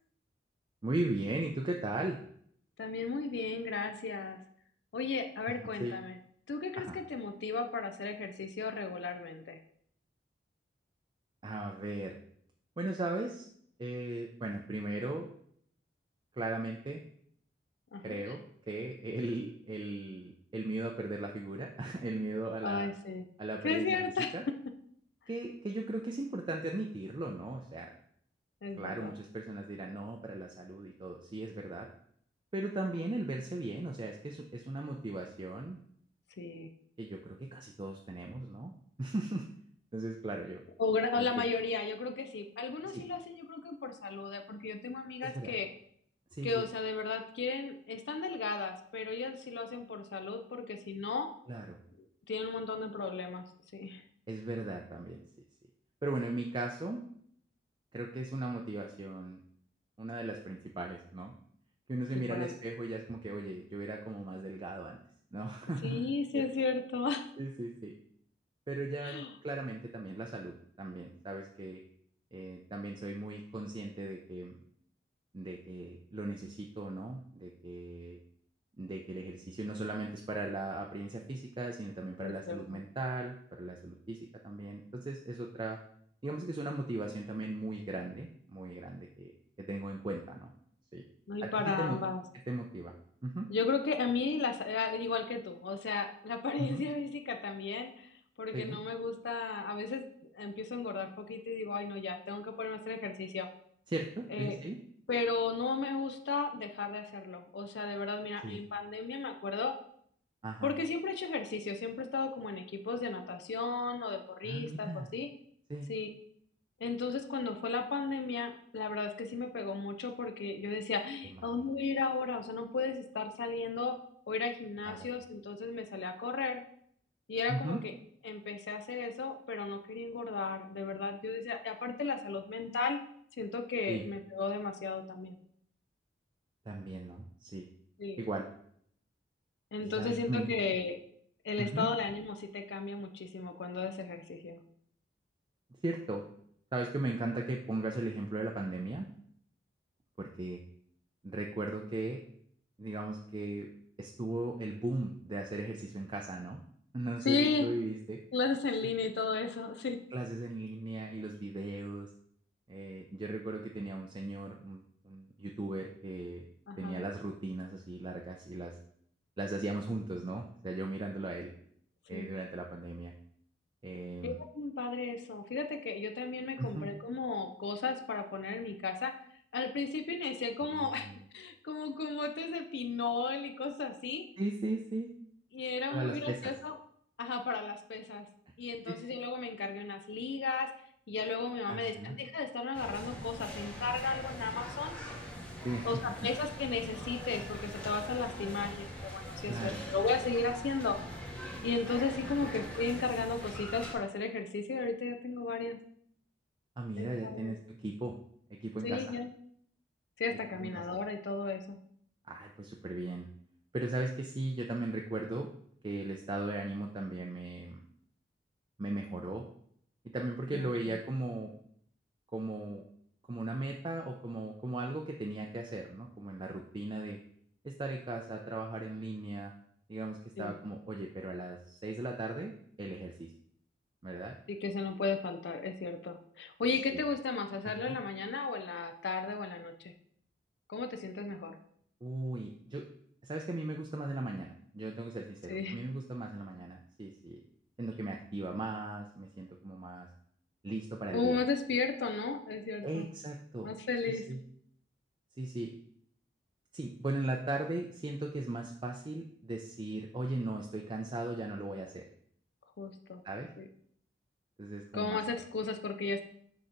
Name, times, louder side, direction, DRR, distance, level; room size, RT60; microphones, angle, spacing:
voice 1, 0.8-2.2 5.8-5.9 6.8-7.0 11.4-12.2 12.8-13.5 13.8-15.3 16.3-17.0 18.0-18.4 18.7-22.9 23.4-24.0 24.3-24.4 25.3-27.9 28.7-31.9 32.5-35.8 37.0-39.4 39.9-40.6 41.2-41.4 42.9-43.0 45.2-45.5 46.3-46.6 51.5-51.8 54.3-55.2 56.0-57.0 57.9-59.4 60.0-61.3 61.9-65.0 65.3-66.1 66.3-66.4 67.4-67.9 68.7-71.8 72.3-74.5 75.3-78.2 78.8-84.2 84.4-85.8 86.2-89.3 89.6-90.5 90.9-91.0 91.4-92.0 92.5-92.9 93.2-93.5 96.6-96.8 98.5-98.8 103.9-104.8 108.4-108.6 110.4-110.7 114.4-115.1 115.7-115.9 121.3-121.7 124.8-125.1 127.5-127.8 133.9-134.0 136.7-137.7 138.2-138.4 139.8-140.5 141.6-141.9 145.8-146.2 146.7-149.1 150.2-150.6 151.2-152.2 152.8-153.7 154.0-156.6 156.9-158.2 160.1-162.1 162.7-166.4 166.8-168.7 169.4-171.5 172.1-173.1 173.8-174.4 176.6-176.9 180.6-181.2 184.4-185.1 185.9-186.5 188.9-189.0 191.7-192.1 195.6-195.9 199.5-199.8 202.4-202.5 206.8-207.6 207.8-208.1 208.5-209.0 210.6-210.8 212.3-213.3 213.7-215.5 215.8-217.8 218.8-219.5 220.1-221.5 222.3-222.8 223.3-227.2 227.6-229.5 229.9-232.5 232.8-233.3 234.0-234.3 236.9-237.0 237.6-238.0 242.0-242.8 243.2-247.4 247.8-250.1 250.6-251.4 252.8-253.7 254.1-254.4 255.4-255.7 256.7-262.0 263.2-263.5 264.6-265.2, right 2 dB, 25° right, 2 dB, 0.4 m, -38 dB
voice 2, 2.8-4.4 4.9-6.2 6.5-9.6 17.9-18.2 22.6-23.2 23.6-24.5 28.6-29.1 36.4-36.7 40.8-45.7 46.4-51.3 52.3-53.4 53.7-54.0 62.3-62.5 65.8-67.3 69.0-69.3 82.2-82.8 91.3-92.2 93.5-98.1 98.4-100.1 100.3-103.5 104.3-104.6 105.1-109.7 110.6-115.3 115.9-116.1 116.8-124.0 124.3-126.6 127.3-127.9 128.2-133.0 133.4-135.4 138.0-138.2 139.7-141.0 141.4-144.6 157.2-157.7 158.3-160.0 166.7-167.0 172.1-172.3 174.2-179.1 179.5-184.2 185.5-186.7 187.2-188.3 188.6-190.7 191.1-195.0 195.8-201.0 201.6-205.8 207.0-207.5 208.8-209.3 210.2-211.8 220.5-221.0 230.4-230.6 234.5-239.9 240.7-241.6 245.5-245.8 251.1-253.1 253.6-254.3 262.8-263.2 263.6-263.7 264.9-266.2, left 4 dB, 70° left, 7 dB, 0.5 m, -35 dB
sound 1, 192.7-203.9, equal, 5° left, 0.8 m, -43 dB
6.3 x 2.9 x 5.1 m, 0.64 s
head